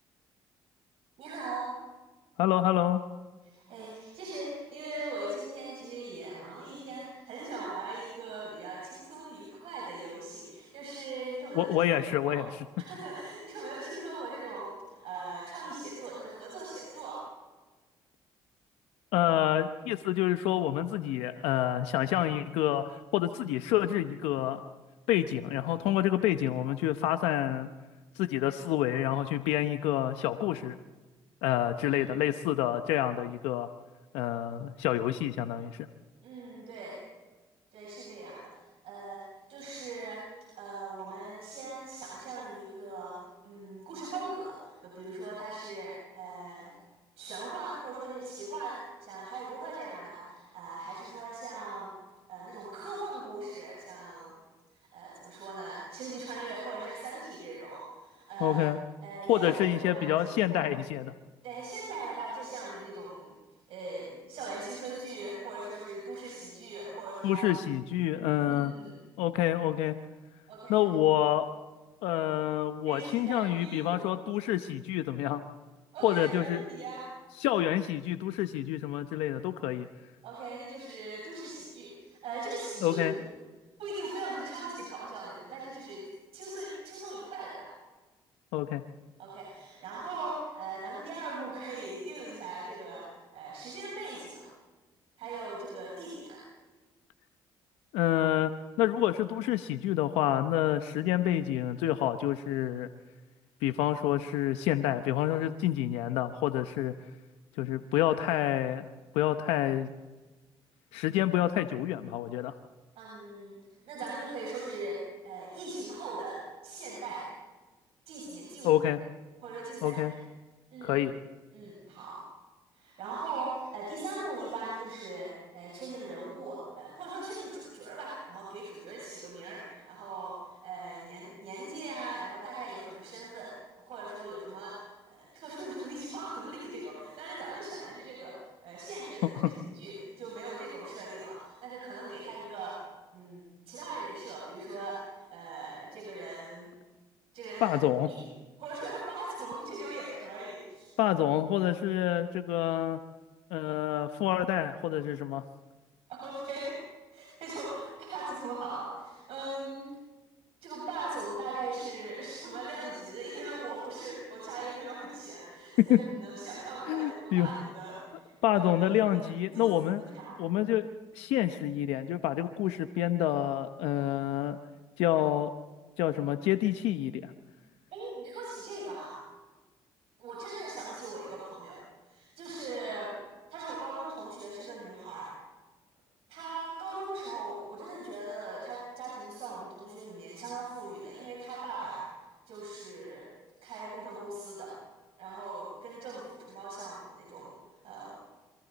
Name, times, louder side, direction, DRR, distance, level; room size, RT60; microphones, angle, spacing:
voice 1, 1.2-1.7 3.4-11.9 12.2-12.4 12.8-17.2 31.8-32.0 36.2-37.0 37.7-39.2 39.5-46.7 47.2-51.9 52.3-54.3 54.9-58.7 59.0-60.1 61.4-63.3 63.7-67.5 68.5-68.9 70.5-70.7 72.9-74.1 75.9-77.1 80.2-83.2 83.8-87.7 89.2-94.5 95.2-96.4 113.0-113.6 113.9-117.3 118.1-118.7 119.4-120.0 120.7-121.0 121.5-122.2 122.7-142.8 143.1-146.7 147.3-147.8 148.1-148.2 148.6-151.0 156.1-156.8 157.1-159.9 160.6-169.2 169.5-169.7 170.0-170.3 177.9-179.2 180.2-183.1 183.5-185.3 186.3-192.1 192.5-193.3 193.6-194.7 195.2-197.6 197.8-198.2, right 3 dB, 75° right, -3 dB, 7.3 m, -40 dB
voice 2, 2.4-3.0 11.5-12.5 19.1-24.6 25.1-27.7 28.2-30.8 31.4-33.7 34.1-35.9 58.4-58.8 59.3-61.1 67.2-68.7 69.2-70.0 70.7-71.5 72.0-75.4 76.0-76.6 77.4-79.9 82.8-83.1 88.5-88.8 97.9-102.9 103.6-106.9 107.6-108.9 109.1-109.9 110.9-112.5 118.6-119.0 119.8-120.1 120.8-121.1 147.6-148.1 151.0-153.0 153.5-155.4 165.9-166.0 166.9-167.5 168.4-170.0 170.4-170.9 171.1-174.6 175.0-175.5 176.0-177.3, left 13 dB, 85° left, 9 dB, 0.8 m, -28 dB
28.5 x 23.5 x 4.1 m, 1.3 s
supercardioid pair, 65°, 10 cm